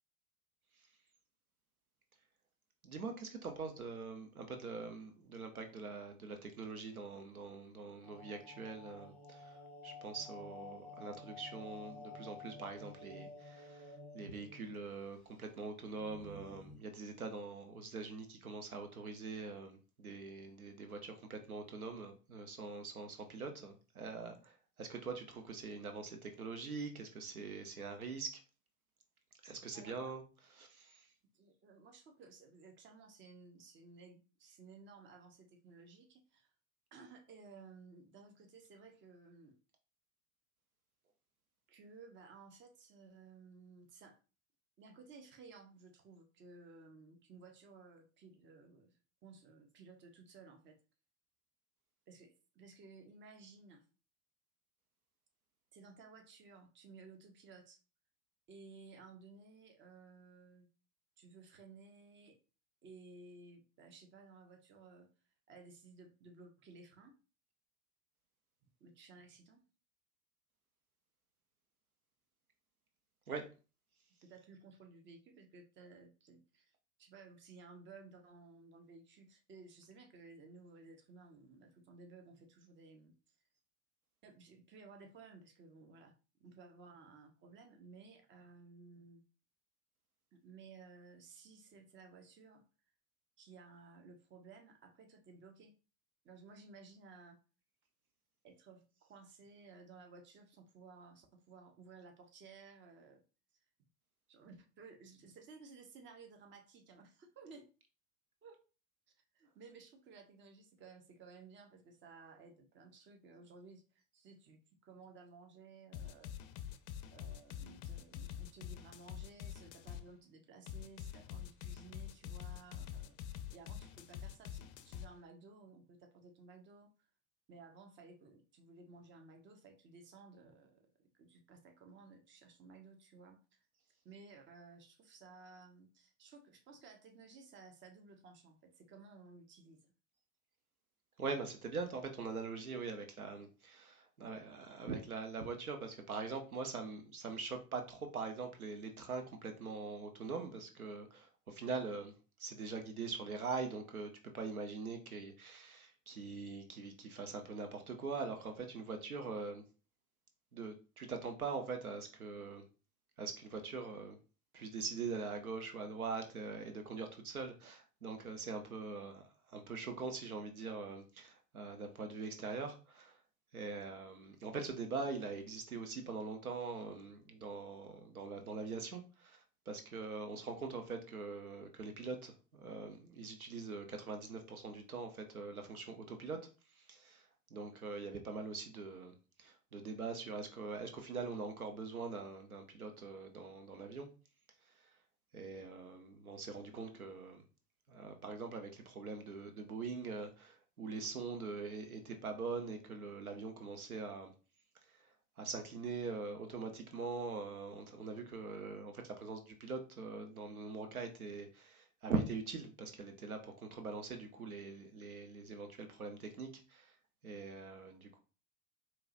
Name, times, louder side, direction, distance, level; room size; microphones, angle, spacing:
voice 1, 2.8-9.6 9.8-28.4 29.4-30.2 30.6-31.0 73.3-73.4 141.2-152.1 152.4-159.6 160.5-162.6 163.2-164.2 164.5-173.2 173.5-186.4 186.8-194.1 195.3-197.4 197.9-204.3 205.4-216.9 217.2-218.2, right 4 dB, 80° right, 0.8 m, -43 dB
sound 1, 8.0-15.0 15.3-15.4 16.0-16.8, left 3 dB, 5° left, 1.3 m, -52 dB
voice 2, 29.7-30.1 31.3-36.5 36.9-39.6 41.7-44.2 44.8-50.8 52.1-53.8 55.7-57.8 58.5-60.7 61.2-62.4 62.8-65.1 65.5-67.1 68.8-69.6 74.2-76.7 77.0-83.1 84.2-86.1 86.4-89.2 90.3-92.6 93.4-95.7 96.2-97.4 98.4-103.2 104.3-107.7 108.4-108.6 109.3-113.8 114.1-116.3 117.1-126.9 127.5-133.6 134.0-139.8, right 4 dB, 25° right, 0.8 m, -57 dB
sound 2, 115.9-120.1 120.7-125.1, left 10 dB, 40° left, 0.5 m, -46 dB
4.7 x 2.9 x 2.5 m
figure-of-eight pair, 80°, 43 cm